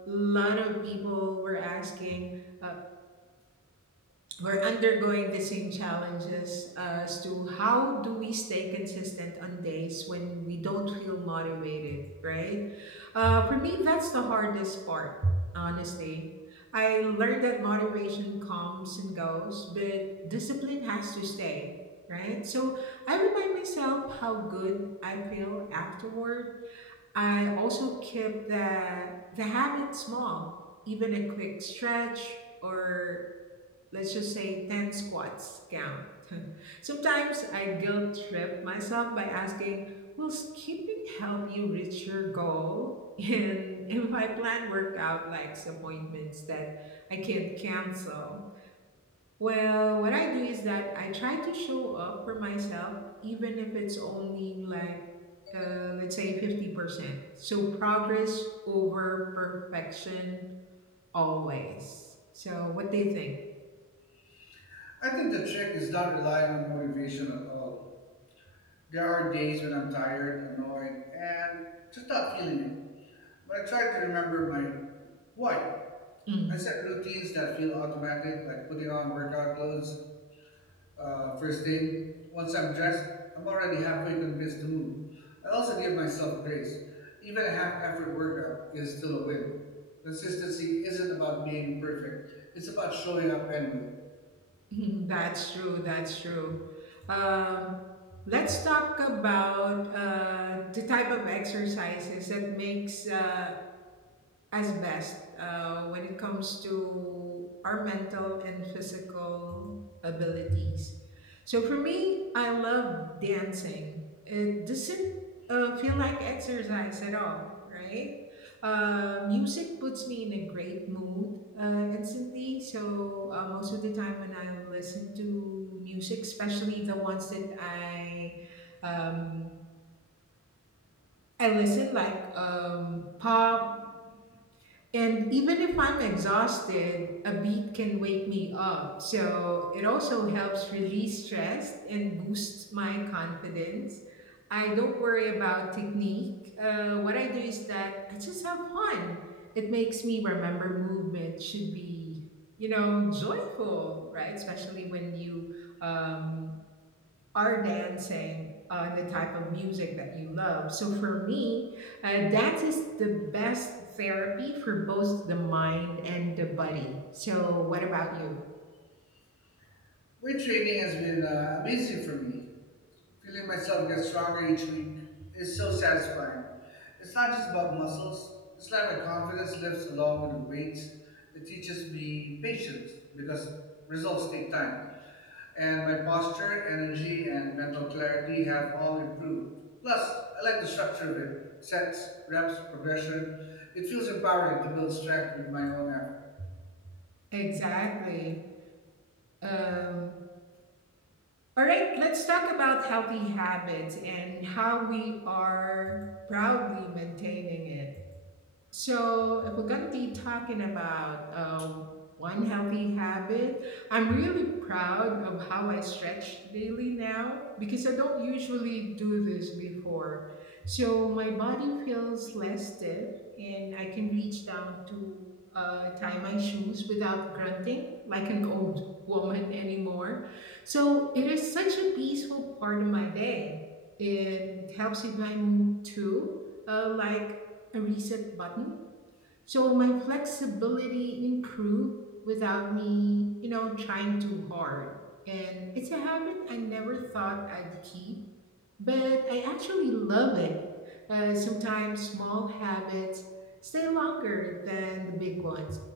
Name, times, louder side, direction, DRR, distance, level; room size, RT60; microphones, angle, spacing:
voice 1, 0.1-2.3 2.6-2.8 4.4-16.3 16.5-21.7 22.1-30.5 30.9-32.4 32.6-33.2 33.9-39.8 40.2-42.9 43.2-48.4 49.4-55.0 55.5-60.4 61.1-62.0 62.3-63.3 76.3-76.6 94.7-97.7 98.3-103.5 104.5-109.8 110.0-110.9 111.2-115.1 115.5-118.1 118.4-129.5 131.4-133.8 134.9-143.9 144.3-149.2 149.5-152.2 152.6-155.4 155.8-156.5 157.3-163.7 164.0-168.4 197.3-198.4 199.4-200.1 201.6-207.9 208.7-211.9 212.2-223.1 223.4-228.8 229.1-233.6 234.0-236.3 236.7-237.3 237.7-238.8 239.5-241.9 242.2-245.0 245.3-248.2 248.8-250.5 250.9-253.2 253.7-255.8, right 2 dB, 75° right, 3 dB, 1.1 m, -31 dB
voice 2, 55.5-55.8 64.4-67.8 68.9-71.6 71.9-72.7 73.5-74.7 75.4-75.7 76.5-79.9 81.0-82.0 82.3-83.0 83.3-89.5 90.0-92.2 92.5-93.9 170.2-172.4 173.2-174.9 175.3-178.3 178.6-180.9 181.3-183.5 183.9-189.5 189.8-191.3 191.6-196.2, equal, 70° left, -1 dB, 1.5 m, -32 dB
9.2 x 3.8 x 5.1 m, 1.5 s
head